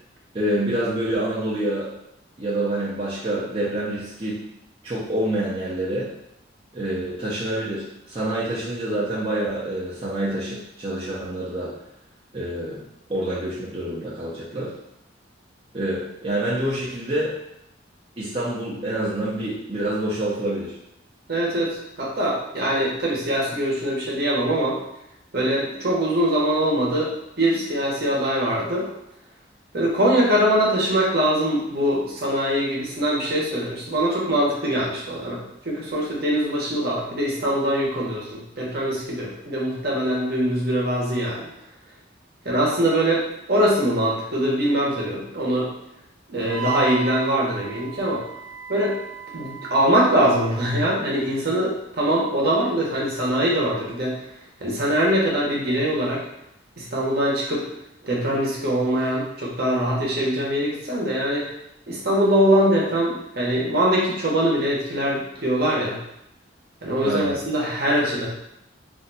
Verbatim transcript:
Ee, biraz böyle Anadolu'ya ya da hani başka deprem riski çok olmayan yerlere e, taşınabilir. Sanayi taşınınca zaten bayağı e, sanayi taşı çalışanları da e, oradan göçmek durumunda kalacaklar. E, yani bence o şekilde İstanbul en azından bir biraz boşaltılabilir. Evet evet. Hatta yani tabii siyasi görüşüne bir şey diyemem ama böyle çok uzun zaman olmadı. Bir siyasi aday vardı. Böyle Konya Karaman'a taşımak lazım bu sanayi gibisinden bir şey söylemişti. Bana çok mantıklı gelmişti o dönem. Çünkü sonuçta deniz ulaşımı da var. Bir de İstanbul'dan yük alıyorsun. Deprem riski de. Bir de muhtemelen dümdüz bir arazi yani. Yani aslında böyle orası mı mantıklıdır bilmem tabii. Onu e, daha iyi bilen vardır eminim ki ama böyle almak lazım burada ya. Hani insanı tamam o da var da hani sanayi de vardır. Bir de yani sen her ne kadar bir birey olarak İstanbul'dan çıkıp deprem riski olmayan, çok daha rahat yaşayabileceğin bir yere gitsen de yani İstanbul'da olan deprem, yani Van'daki çobanı bile etkiler diyorlar ya. Yani o yüzden aslında her açıdan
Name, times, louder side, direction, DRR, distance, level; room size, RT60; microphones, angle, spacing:
voice 1, 0.3-1.9 2.4-4.5 4.8-6.1 6.7-11.7 12.3-12.8 13.1-14.7 15.7-17.4 18.2-20.8 67.0-67.4, right 1 dB, 30° right, -9 dB, 0.6 m, -27 dB
voice 2, 21.3-24.8 25.3-27.1 27.4-28.9 29.7-41.5 42.4-45.7 46.3-48.2 48.7-49.0 49.3-54.2 54.6-56.2 56.8-57.7 58.0-61.5 61.9-66.0 66.8-68.3, equal, 55° right, -4 dB, 0.9 m, -22 dB
Wind instrument woodwind instrument, 46.5-51.1, right 5 dB, 85° right, 0.4 m, -35 dB
2.6 x 2.2 x 3.9 m, 0.81 s
head